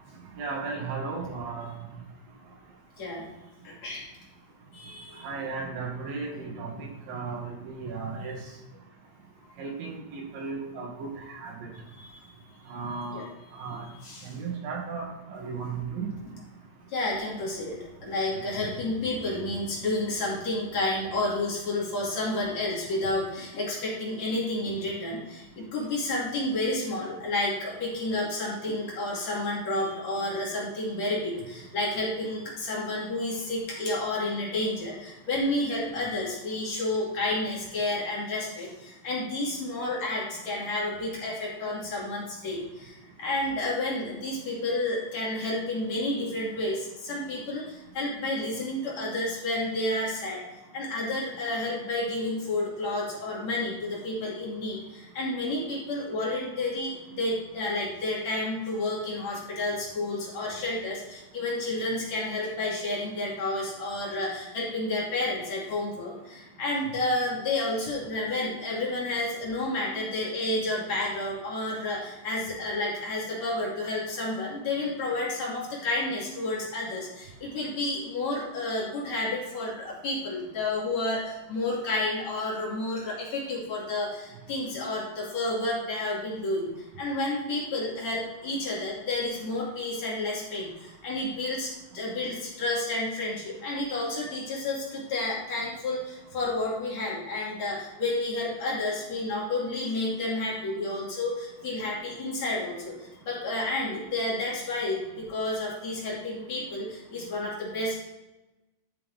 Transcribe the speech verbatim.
Yeah, well, hello. Uh, Yeah, hi, and uh, today the topic uh, will be uh, is helping people a good habit. Uh, yeah, uh, can you start, or uh, you want me to? yeah. I can proceed. Like uh, helping people means doing something kind or useful for someone else without expecting anything in return. It could be something very small, like picking up something or someone dropped, or something very big, like helping someone who is sick yeah, or in a danger. When we help others, we show kindness, care, and respect. And these small acts can have a big effect on someone's day. And uh, when these people can help in many different ways, some people help by listening to others when they are sad, and other uh, help by giving food, clothes, or money to the people in need. And many people voluntarily they uh, like their time to work in hospitals, schools, or shelters. Even children can help by sharing their toys or uh, helping their parents at homework. And uh, they also, when everyone has, no matter their age or background, or uh, has uh, like has the power to help someone, they will provide some of the kindness towards others. It will be more uh, good habit for uh, people the who are more kind or more effective for the things or the for work they have been doing. And when people help each other, there is more peace and less pain. And it builds uh, builds trust and friendship. And it also teaches us to th- thankful for what we have. And uh, when we help others, we not only make them happy, we also feel happy inside also. But uh, and the- that's why, because of these helping people is one of the best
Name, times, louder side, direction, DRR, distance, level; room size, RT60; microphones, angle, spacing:
voice 1, 0.4-1.8 5.2-8.4 9.6-11.7 12.7-13.3 13.5-13.9 14.2-16.1 18.3-18.4, right 4 dB, 80° right, 1 dB, 3.4 m, -35 dB
voice 2, 3.6-4.0 4.7-5.2 11.9-12.2 13.1-13.3 13.6-13.7 14.0-14.3 16.9-86.7 87.0-108.0, left 2 dB, 55° left, -5 dB, 3.8 m, -30 dB
12.0 x 6.9 x 3.7 m, 1.0 s
omnidirectional pair, 3.9 m